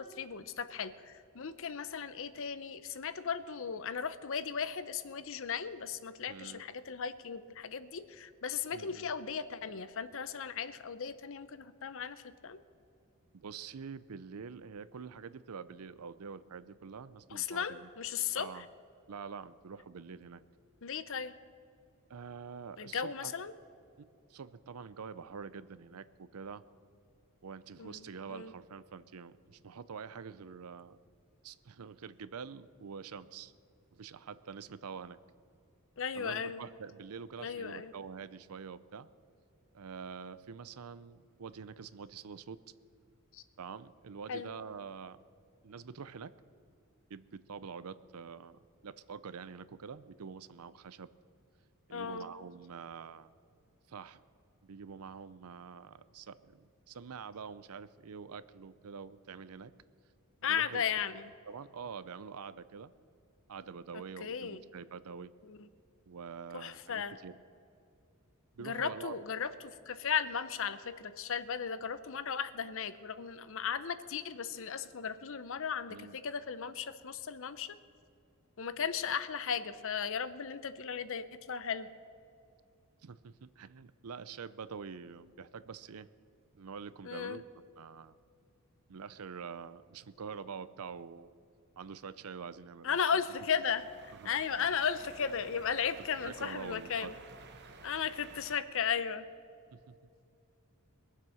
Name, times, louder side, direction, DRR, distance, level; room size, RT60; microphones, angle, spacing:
voice 1, 0.0-12.6 17.3-18.6 20.8-21.3 22.8-23.5 27.8-28.0 28.3-28.5 36.0-36.6 37.4-37.9 43.3-43.4 44.3-44.5 51.9-52.3 60.4-61.3 64.2-64.6 65.5-65.6 66.5-67.2 68.6-69.5 69.9-77.8 78.6-81.9 87.0-87.4 92.8-93.8 94.2-97.1 97.8-99.2, left 7 dB, 60° left, 13 dB, 0.7 m, -36 dB
voice 2, 6.3-6.6 8.7-9.1 13.3-17.9 18.4-18.7 19.1-20.4 22.1-23.3 24.0-26.6 27.4-31.0 31.4-33.5 33.9-35.2 36.2-39.1 39.7-42.6 43.6-45.2 45.6-46.3 47.1-51.1 51.9-53.3 53.9-54.2 54.6-59.7 60.5-60.8 61.5-62.9 63.5-65.3 66.1-67.4 68.5-69.2 75.9-76.2 83.0-86.1 86.5-88.2 88.9-91.3 91.8-93.0 94.2-94.3 96.2-97.1 99.7-99.9, right 6 dB, 80° right, 16 dB, 0.5 m, -46 dB
sound 1, 93.1-98.6, right 3 dB, 50° right, 1.0 m, -53 dB
21.5 x 7.6 x 6.3 m, 2.5 s
head